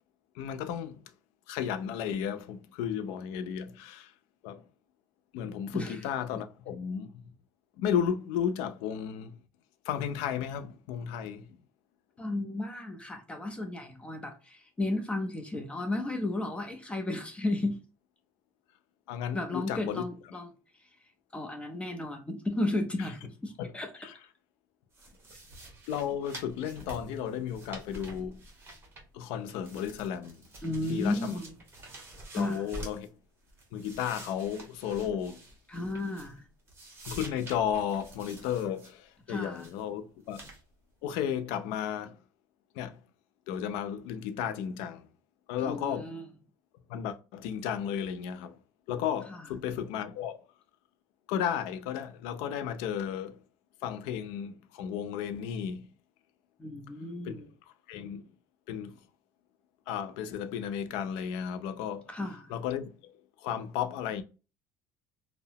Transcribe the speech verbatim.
มันก็ต้องขยันอะไรอย่างเงี้ยผมคือจะบอกยังไงดีอะแบบเหมือนผมฝึกกีตาร์ตอนนั้นผมไม่รู้รู้รู้จักวงฟังเพลงไทยไหมครับวงไทยฟังบ้างค่ะ แต่ว่าส่วนใหญ่ออยแบบ เน้นฟังเฉยๆออยไม่ค่อยรู้หรอกว่าเอ๊ะใครเป็นใครเอางั้นแบบลอรู้งจักเกิดบทลองลองอ๋ออันนั้นแน่นอนรู้จักเราไปฝึกเล่นตอนที่เราได้มีโอกาสไปดูคอนเสิร์ตบอดี้สแลมอืที่ราชมังมเราค่ะเราเห็นมือกีตาร์เขาโซโล่อ่าขึ้นในจอมอนิเตอร์ค่ะใหญ่ๆเราแบบโอเคกลับมาเนี่ยเดี๋ยวจะมาเล่นกีตาร์จริงจังแล้วอืเราก็มมันแบบจริงจังเลยอะไรเงี้ยครับแล้วก็ค่ะฝึกไปฝึกมาก็ก็ได้ก็ได้แล้วก็ได้มาเจอฟังเพลงของวงเรนนี่อืมเป็นเพลงเป็นอ่าเป็นศิลปินอเมริกันอะไรเงี้ยครับแล้วก็ค่ะเราก็ได้ความป๊อปอะไร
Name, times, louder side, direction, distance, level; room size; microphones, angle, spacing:
voice 1, 0.4-1.0 1.5-4.1 4.4-4.6 5.3-7.1 7.8-9.4 9.8-11.5 19.1-20.0 23.6-23.7 24.0-24.1 25.9-28.4 29.1-30.4 30.9-31.4 32.3-33.1 33.7-35.4 37.1-40.5 41.0-42.2 42.8-43.0 43.5-45.1 45.5-46.1 46.9-48.6 48.9-50.4 51.3-53.4 53.8-55.9 57.2-57.3 57.9-58.3 58.7-59.0 59.9-62.1 62.5-64.2, left 8 dB, 75° left, 0.4 m, -34 dB
voice 2, 5.7-6.0 12.2-17.8 19.3-20.5 21.3-23.9 30.6-31.6 32.3-32.7 35.7-36.4 39.3-39.7 45.6-46.3 49.3-49.5 56.6-57.5 62.1-62.5, left 2 dB, 15° left, 0.5 m, -33 dB
sound 1, 24.9-29.2 29.5-33.1 33.5-36.4 36.7-38.9 39.3-39.8 40.3-40.6, right 2 dB, 30° right, 1.0 m, -48 dB
2.7 x 2.0 x 2.7 m
cardioid pair, 125°, 9 cm